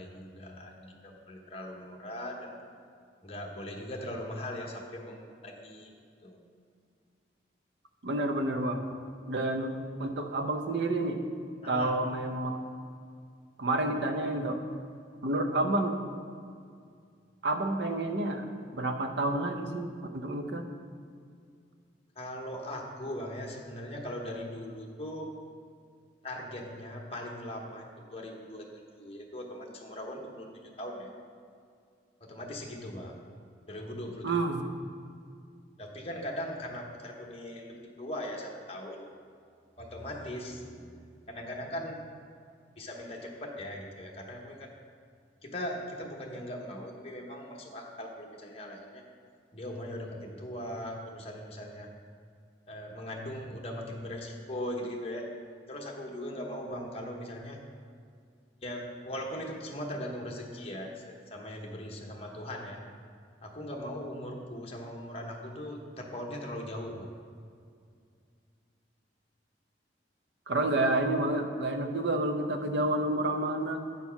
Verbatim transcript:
juga tidak boleh terlalu murah dan nggak boleh juga terlalu mahal ya sampai membebani gitu. Benar-benar Bang. Dan untuk Abang sendiri nih, kalau memang kemarin ditanyain dong, menurut Abang, Abang pengennya berapa tahun lagi sih untuk nikah? Kalau aku bang ya sebenarnya kalau dari dulu tuh targetnya paling lama itu dua ribu dua puluh tujuh, yaitu otomatis umur aku kan dua puluh tujuh tahun ya, otomatis segitu bang, dua ribu dua puluh tujuh. Hmm. Tapi kan kadang karena pacarku ini lebih tua ya satu tahun, otomatis kadang-kadang kan bisa minta cepet ya gitu ya, karena memang kan kita kita bukannya nggak mau, tapi memang masuk akal kalau misalnya alasannya dia umurnya udah makin tua, terus ada misalnya eh, mengandung udah makin beresiko gitu-gitu ya. Terus aku juga nggak mau bang kalau misalnya ya walaupun itu semua tergantung rezeki ya sama yang diberi sama Tuhan ya. Aku nggak mau umurku sama umur anakku tuh terpautnya terlalu jauh. Karena nggak ini banget, nggak enak juga kalau kita kejauhan umur sama anak.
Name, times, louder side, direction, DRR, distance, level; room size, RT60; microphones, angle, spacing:
voice 1, 0.0-2.6 3.2-5.9 6.2-6.4 11.6-11.9 22.2-25.3 26.2-30.5 30.8-31.1 32.2-33.2 33.7-34.4 35.8-39.0 39.8-42.0 42.8-44.7 45.4-49.0 49.5-51.9 52.7-55.2 55.7-57.6 58.6-62.8 63.4-67.1, left 1 dB, 35° left, 0 dB, 1.0 m, -40 dB
voice 2, 8.0-8.9 9.3-11.2 11.6-12.6 13.6-14.6 15.2-16.0 17.4-18.5 18.7-19.9 20.1-20.6 34.2-34.6 70.5-73.8, right 2 dB, 75° right, 6 dB, 0.7 m, -29 dB
8.4 x 4.4 x 5.8 m, 2.2 s
head